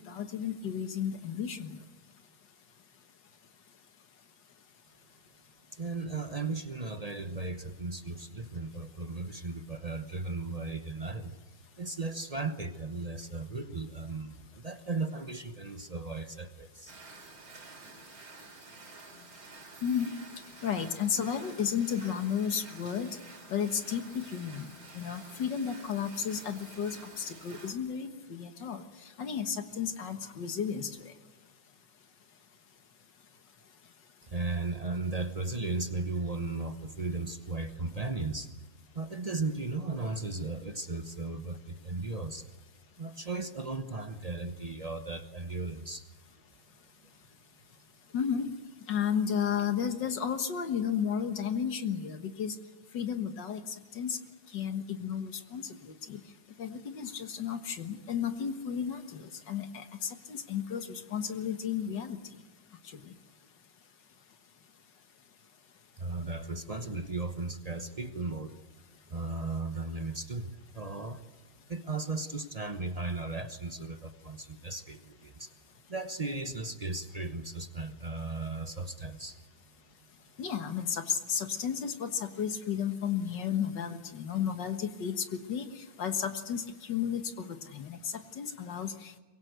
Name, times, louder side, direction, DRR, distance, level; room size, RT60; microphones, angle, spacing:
voice 1, 0.1-1.8 19.8-20.1 20.6-23.1 23.5-24.7 24.9-28.8 29.2-31.1 48.1-48.5 48.9-52.6 52.9-53.6 54.0-54.2 54.5-55.6 56.1-56.2 56.6-62.2 62.9-63.1 80.4-85.7 86.0-89.1, left 7 dB, 60° left, 8 dB, 2.0 m, -33 dB
voice 2, 5.7-11.4 11.8-17.0 34.2-38.5 38.9-42.5 43.0-46.1 66.0-68.6 69.1-71.2 71.7-75.5 75.9-79.4, right 3 dB, 35° right, 8 dB, 0.6 m, -36 dB
sound 1, 16.9-27.7, right 3 dB, 85° right, 4.1 m, -50 dB
24.0 x 22.0 x 8.1 m, 1.2 s
omnidirectional pair, 2.2 m